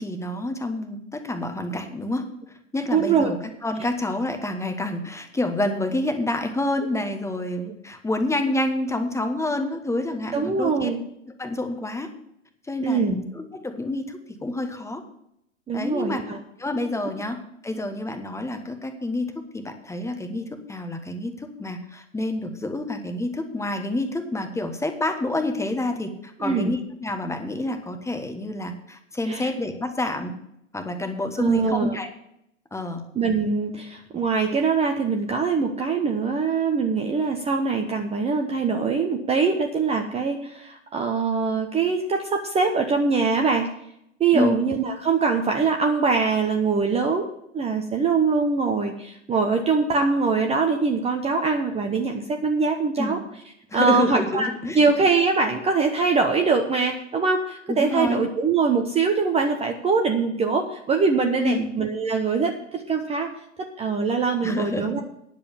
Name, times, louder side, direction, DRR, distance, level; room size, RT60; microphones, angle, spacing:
voice 1, 0.0-2.2 2.7-3.4 3.6-10.9 11.4-12.1 12.7-15.0 15.7-16.2 16.6-30.3 30.7-32.1 32.7-33.1 44.3-44.6 53.0-53.2 53.7-54.8 57.7-58.2 61.4-61.7 64.4-64.9, left 2 dB, 5° left, 6 dB, 1.3 m, -28 dB
voice 2, 2.9-3.3 10.3-11.0 12.8-13.2 15.7-16.4 26.4-26.7 29.3-29.5 31.4-32.0 33.1-43.7 44.2-47.3 47.5-53.2 53.7-54.5 54.7-63.3 63.6-65.0, right 4 dB, 15° right, 4 dB, 0.9 m, -23 dB
10.5 x 7.0 x 7.1 m, 0.76 s
hypercardioid pair, 105°, 39 cm